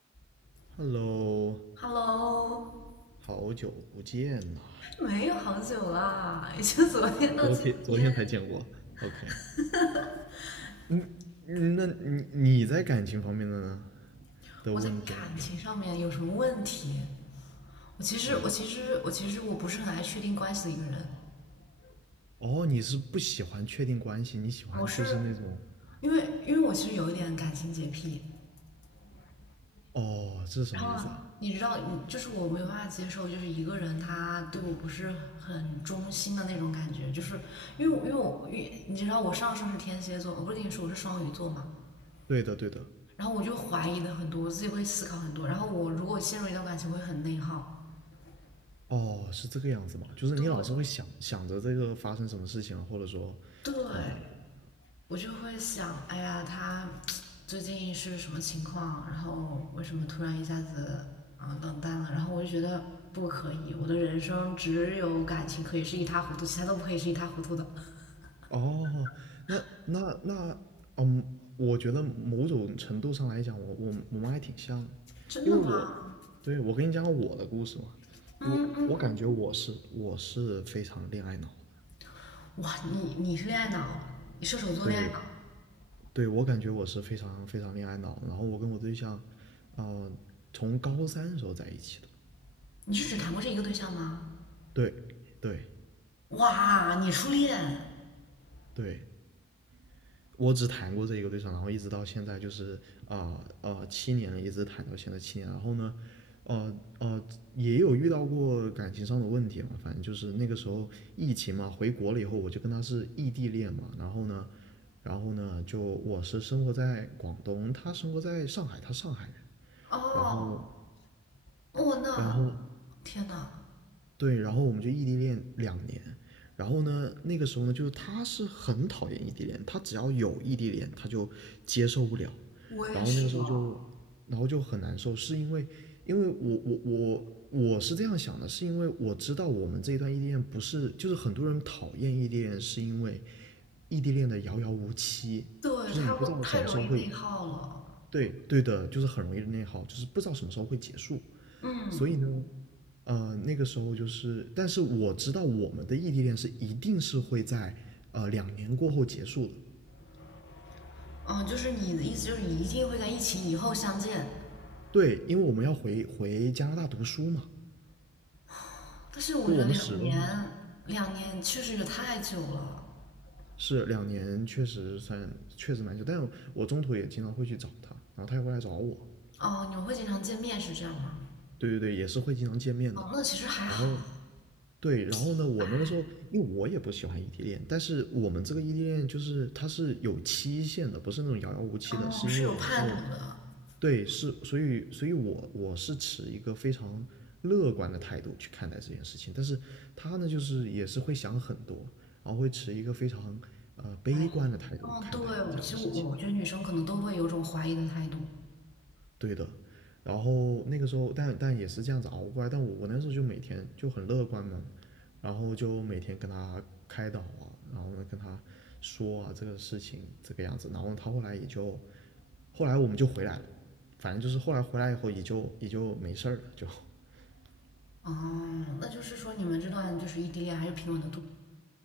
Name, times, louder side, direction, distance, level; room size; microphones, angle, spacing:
voice 1, 0.8-1.6 3.2-4.9 7.4-8.7 9.0-9.4 10.9-11.1 11.4-15.5 18.3-18.4 22.4-25.6 25.9-26.0 29.9-31.2 42.3-42.9 48.9-53.7 53.9-54.2 68.5-70.6 71.0-71.3 71.6-75.8 76.4-78.0 78.4-78.6 78.9-81.5 84.8-85.2 86.2-90.2 90.5-92.0 94.8-95.0 95.4-95.7 98.8-99.0 100.4-107.3 107.5-114.7 115.0-119.4 119.8-120.6 122.2-122.6 124.2-133.8 134.3-143.5 143.9-145.5 145.9-147.1 148.1-151.6 152.0-152.5 153.1-159.6 164.9-167.5 169.5-170.3 173.6-179.0 181.6-183.0 183.7-184.0 184.8-193.0 193.8-197.1 197.4-201.9 202.2-203.5 203.8-205.3 205.8-205.9 209.2-209.6 210.0-214.7 215.2-222.1 222.5-223.5 224.0-226.9 227.1-227.3, right 3 dB, 85° right, 0.7 m, -32 dB
voice 2, 1.8-2.9 3.2-3.4 4.8-8.3 8.8-11.0 11.6-11.7 14.4-21.3 21.8-22.0 24.7-25.2 25.9-28.4 29.0-29.2 30.7-41.7 42.1-42.4 43.2-47.7 48.2-48.4 50.4-50.6 53.6-54.3 55.1-62.9 63.1-68.3 69.0-69.1 69.5-69.7 74.2-74.3 75.3-76.1 78.4-79.1 82.0-85.3 92.9-94.3 96.3-97.9 119.8-120.5 121.7-122.4 123.0-123.6 132.7-133.7 145.6-148.0 151.6-152.2 159.9-165.1 168.5-170.5 170.8-173.1 173.5-173.6 179.4-181.3 183.0-184.0 185.1-185.3 185.6-186.0 191.8-193.4 204.1-204.4 204.8-208.3 228.0-231.2, left 2 dB, 70° left, 1.8 m, -33 dB
29.0 x 25.0 x 4.4 m
head